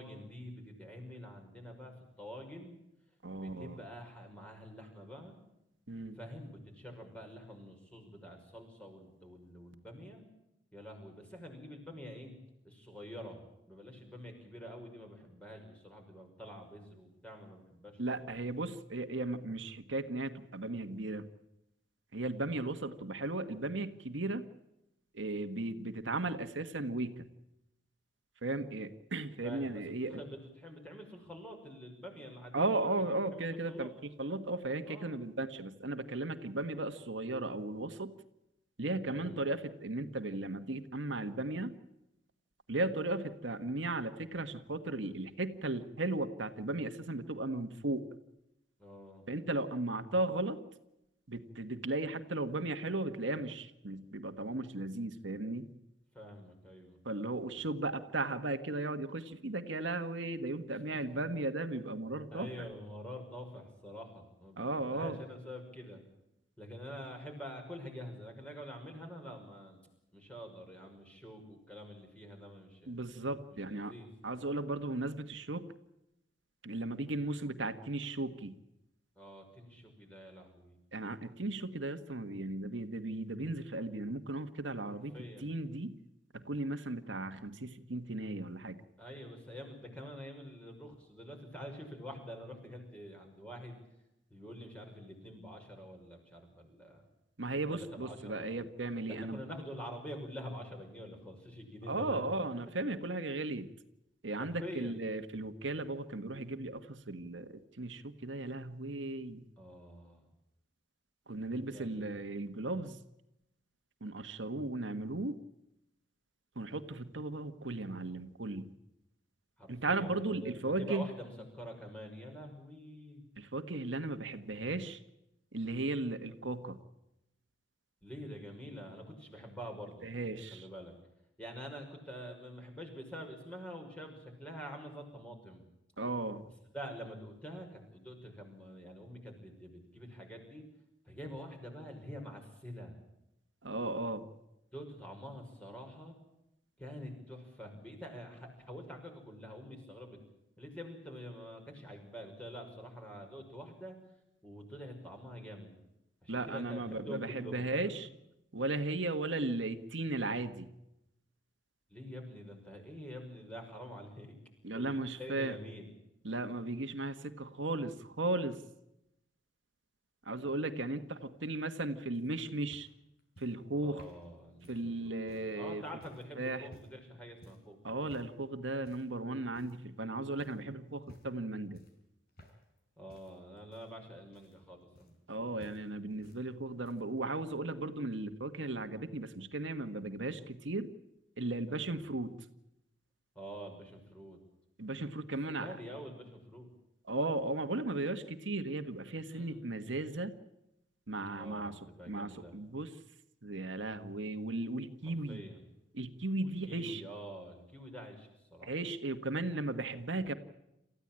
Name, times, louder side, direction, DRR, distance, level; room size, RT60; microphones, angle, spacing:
voice 1, 0.0-2.8 3.3-5.4 6.1-10.2 10.7-12.3 12.6-13.4 13.7-18.3 29.4-29.8 30.1-32.9 33.3-33.9 34.9-35.1 39.1-39.4 48.8-49.3 56.1-57.0 62.3-66.0 66.6-69.8 70.1-73.1 73.7-74.1 79.2-80.8 84.9-85.6 89.0-93.8 94.3-97.0 97.7-98.5 99.1-102.3 104.4-105.0 109.6-110.3 111.6-112.1 119.6-123.2 128.0-130.1 130.5-130.9 131.4-135.6 136.7-140.6 141.0-143.0 144.7-146.2 146.8-150.2 150.6-154.0 154.4-155.8 156.2-157.7 161.9-164.3 164.7-165.9 173.7-178.0 183.0-185.6 191.7-192.0 193.3-194.4 195.3-196.7 199.3-199.6 201.3-202.6 205.0-205.7 206.4-208.7, equal, 5° left, 3 dB, 5.8 m, -47 dB
voice 2, 3.2-3.8 5.9-6.2 18.0-21.3 22.1-24.4 25.1-27.2 28.4-30.2 32.5-38.1 38.8-41.7 42.7-48.1 49.3-50.6 51.3-55.7 57.0-62.5 64.6-65.2 72.9-73.9 74.2-75.7 76.6-78.6 80.9-85.1 85.4-85.9 86.3-88.8 97.4-99.4 101.9-103.7 104.2-109.4 111.3-113.0 114.0-115.4 116.5-118.7 119.7-121.1 123.4-125.0 125.5-126.8 130.0-130.7 136.0-136.4 143.6-144.2 156.3-158.1 158.5-160.7 164.6-165.5 166.2-168.6 170.2-172.9 173.4-174.0 174.7-175.8 176.4-176.7 177.8-181.8 185.3-190.9 191.4-192.4 194.8-195.8 197.0-200.4 201.1-201.8 202.1-202.9 203.4-205.4 205.9-207.0 208.6-210.3, right 2 dB, 90° right, 8 dB, 1.6 m, -36 dB
sound 1, 172.1-175.6 176.0-176.3 176.7-177.1 177.4-177.7 178.1-178.4 178.8-179.1 179.5-180.0 180.4-180.6 181.0-181.4 181.7-182.8 183.1-185.3 185.6-186.4 186.7-187.2 188.1-188.2, equal, 55° left, 5.1 m, -58 dB
28.0 x 15.0 x 8.9 m, 0.87 s
head